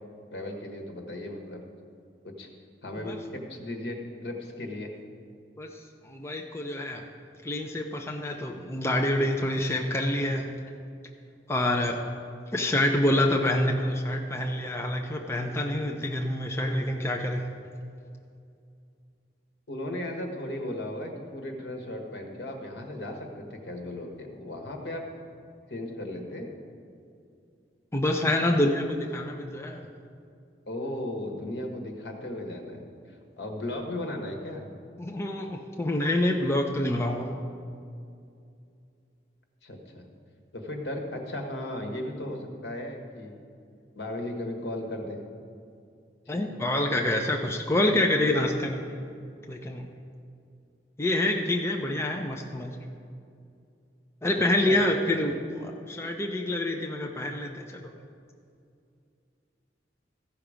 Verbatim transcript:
Travel के लिए तो बताइए, मतलब कुछ हमें भी बस टिप्स दीजिए ट्रिप्स के लिए। बस वाइफ को जो है क्लीन से पसंद है, तो दाढ़ी उड़ी थोड़ी शेव कर ली है। और शर्ट बोला था पहनने को, तो शर्ट पहन लिया। हालांकि मैं पहनता नहीं हूँ इतनी गर्मी में शर्ट, लेकिन क्या करें। उन्होंने ऐसा थोड़ी बोला होगा कि पूरी तरह शर्ट पहन के आप यहाँ से जा सकते थे कैजुअल होके, वहां पे आप चेंज कर लेते। बस है ना, दुनिया को दिखाना भी तो है। ओ, दुनिया को दिखाते हुए जाना है। और ब्लॉग भी बनाना है क्या? नहीं नहीं, ब्लॉग तो नहीं बनाऊंगा। अच्छा अच्छा। तो फिर टर्क, अच्छा हाँ, ये भी तो हो सकता है कि भाभी जी कभी कॉल कर दें। नहीं, कॉल का कैसा, कुछ कॉल क्या करेगी नाश्ते में। लेकिन ये है कि ठीक है, बढ़िया है, मस्त मस्त। अरे पहन लिया अच्छा। फिर। शर्ट ही ठीक लग रही थी, मैं कहा पहन लेते हैं, चलो।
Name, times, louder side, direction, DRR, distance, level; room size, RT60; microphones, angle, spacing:
voice 1, 0.3-1.6 2.2-2.5 2.8-4.9 11.8-12.1 19.7-25.0 25.7-26.5 30.7-32.8 33.1-34.7 39.6-40.1 40.5-43.3 43.9-45.2 46.3-46.4 54.6-54.8, left 1 dB, 75° left, 2 dB, 1.4 m, -36 dB
voice 2, 6.1-7.0 7.4-10.5 11.5-12.0 12.5-17.5 27.9-29.9 35.0-37.3 46.3-48.8 49.5-49.9 51.0-52.8 54.2-57.9, left 1 dB, 15° left, 1 dB, 0.5 m, -27 dB
14.5 x 5.9 x 5.0 m, 2.5 s
head